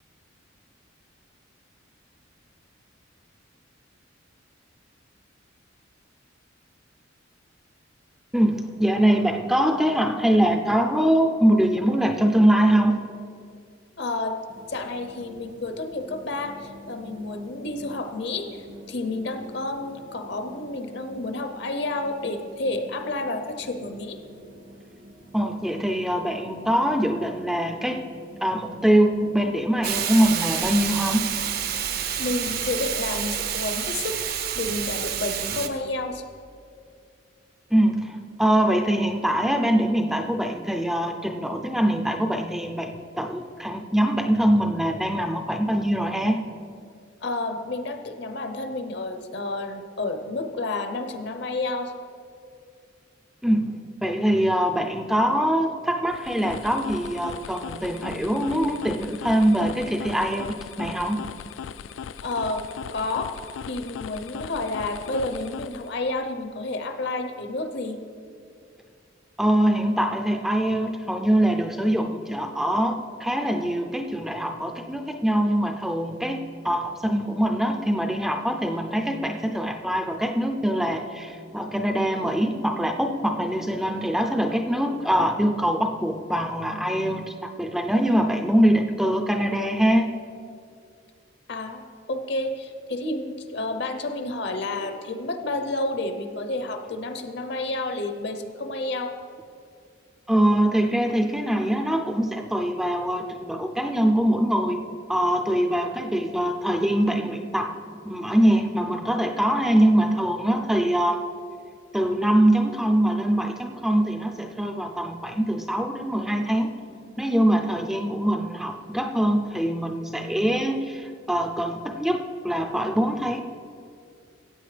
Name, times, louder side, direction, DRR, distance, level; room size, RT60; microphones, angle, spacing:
voice 1, 8.3-13.0 25.3-28.0 28.4-31.3 37.7-46.4 53.4-53.8 54.0-61.2 69.4-90.1 100.3-104.8 105.1-111.2 111.9-116.7 117.2-123.4, right 1 dB, ahead, 4 dB, 0.4 m, -23 dB
voice 2, 14.0-14.4 14.7-24.2 32.2-36.2 47.2-51.9 62.2-62.6 62.9-63.4 63.7-68.0 91.5-99.2, left 2 dB, 60° left, 7 dB, 0.8 m, -30 dB
sound 1, 14.5-32.8, equal, 75° right, 1.7 m, -47 dB
Hiss, 29.8-35.7, right 9 dB, 55° right, 0.6 m, -28 dB
sound 2, 56.1-66.0, left 7 dB, 80° left, 0.3 m, -38 dB
15.5 x 8.8 x 3.3 m, 2.3 s
head